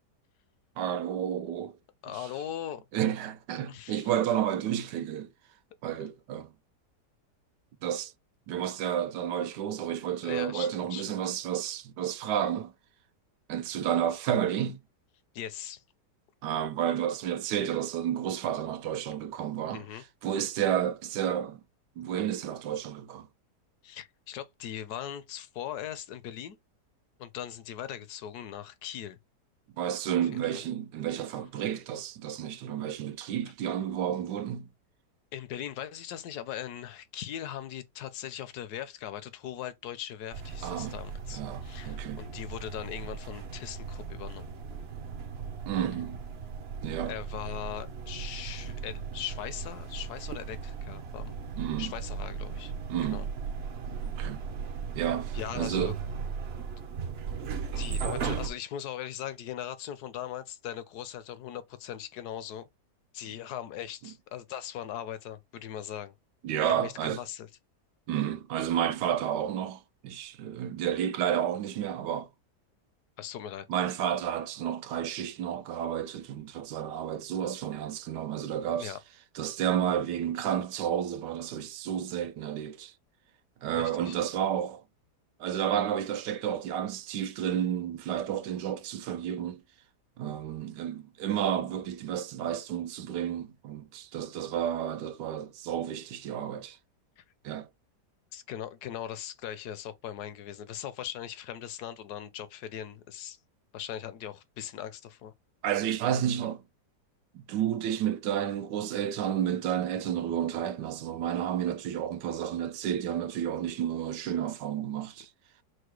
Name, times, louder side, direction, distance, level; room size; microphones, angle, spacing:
voice 1, 0.8-1.8 2.9-5.3 5.8-6.5 7.8-8.1 8.5-12.7 13.5-14.8 16.4-19.8 20.2-21.6 22.0-23.3 29.8-34.7 40.6-41.0 41.3-42.2 45.7-46.2 46.8-47.2 51.6-51.9 52.9-53.2 54.2-54.4 54.9-56.0 66.4-67.2 68.1-72.3 73.7-79.0 79.3-82.9 83.6-84.8 85.4-89.6 90.2-96.8 97.4-97.7 105.6-106.6 107.3-115.3, right 10 dB, 90° right, 1.3 m, -31 dB
voice 2, 2.0-2.8 3.7-4.1 10.2-11.2 15.3-15.8 19.7-20.0 23.8-26.6 27.2-29.2 30.3-30.4 35.3-44.5 47.1-51.4 51.8-52.7 53.0-53.3 55.3-55.9 57.7-62.7 63.1-66.1 66.7-67.5 73.2-73.7 78.8-79.0 83.6-84.2 97.2-97.3 98.3-103.4 103.7-105.3, left 10 dB, 75° left, 1.2 m, -39 dB
sound 1, 40.3-58.5, right 6 dB, 60° right, 0.7 m, -37 dB
4.8 x 2.2 x 4.6 m
omnidirectional pair, 1.8 m